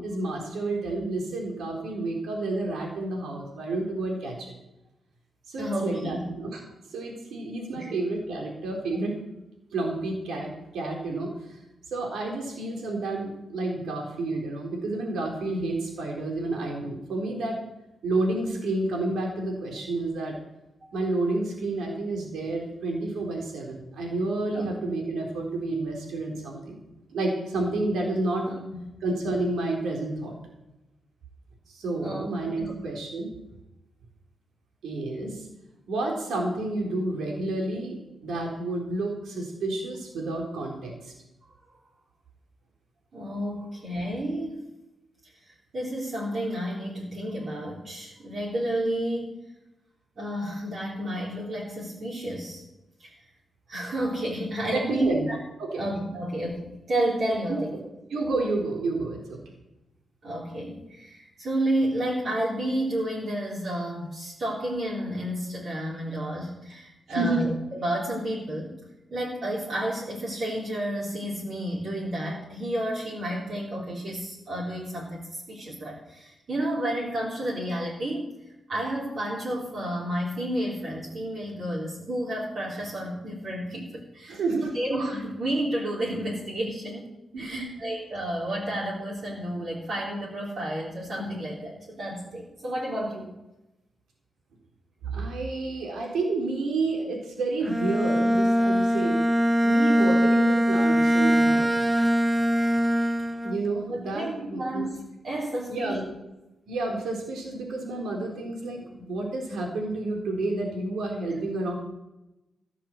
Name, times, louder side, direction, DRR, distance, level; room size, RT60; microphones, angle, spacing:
voice 1, 0.0-4.5 5.5-6.6 6.9-9.2 9.7-11.6 11.9-17.6 18.0-20.4 20.9-26.8 27.1-28.5 29.0-30.3 31.7-33.3 34.8-35.5 35.9-41.1 54.7-55.3 55.6-55.8 57.5-57.8 58.1-59.4 67.2-67.4 84.3-84.7 87.3-87.7 95.0-99.3 99.6-101.8 103.4-104.9 105.7-106.0 106.7-111.7, right 2 dB, 90° right, 0 dB, 4.0 m, -30 dB
voice 2, 5.6-6.3 7.8-8.0 24.5-24.7 28.5-28.8 32.0-32.3 32.6-32.7 43.1-44.7 45.5-49.4 50.2-52.6 53.0-53.2 53.7-55.4 55.8-57.8 60.2-68.8 69.1-78.3 78.7-87.1 87.4-93.3 103.9-104.9 105.2-106.0, right 1 dB, 45° right, -6 dB, 3.6 m, -31 dB
Bowed string instrument, 97.6-103.7, equal, 10° right, 0.7 m, -22 dB
16.0 x 8.4 x 7.9 m, 0.93 s
wide cardioid pair, 180°, 0 cm